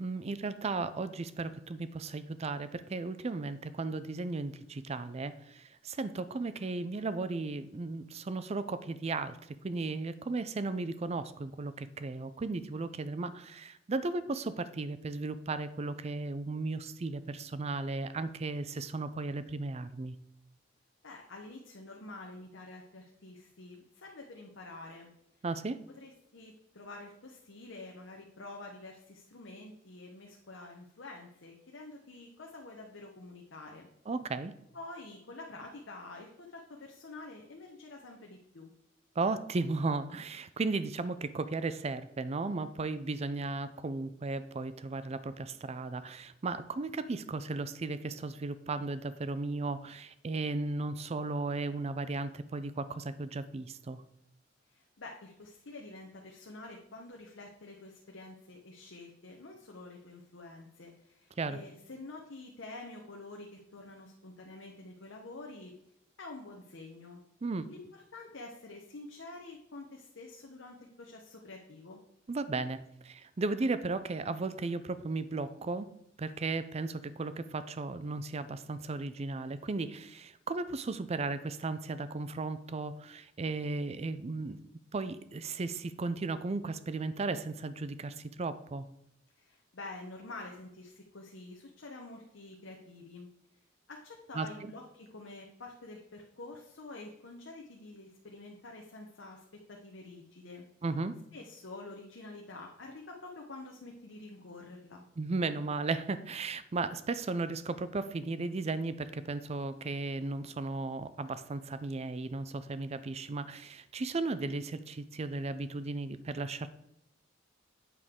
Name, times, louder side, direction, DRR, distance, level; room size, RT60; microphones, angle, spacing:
voice 1, 0.0-9.4 9.6-20.2 25.4-25.8 34.1-34.5 39.2-54.0 61.4-61.6 67.4-67.7 72.3-75.9 76.2-84.6 84.9-88.9 94.3-94.7 100.8-101.1 105.2-116.7, right 3 dB, 35° right, 13 dB, 0.4 m, -35 dB
voice 2, 21.0-25.1 26.0-33.9 34.7-38.7 54.7-65.7 66.2-67.2 67.7-72.0 89.4-93.3 93.9-100.6 101.3-105.0, left 2 dB, 80° left, 0 dB, 0.9 m, -48 dB
8.4 x 6.8 x 3.7 m, 0.81 s
head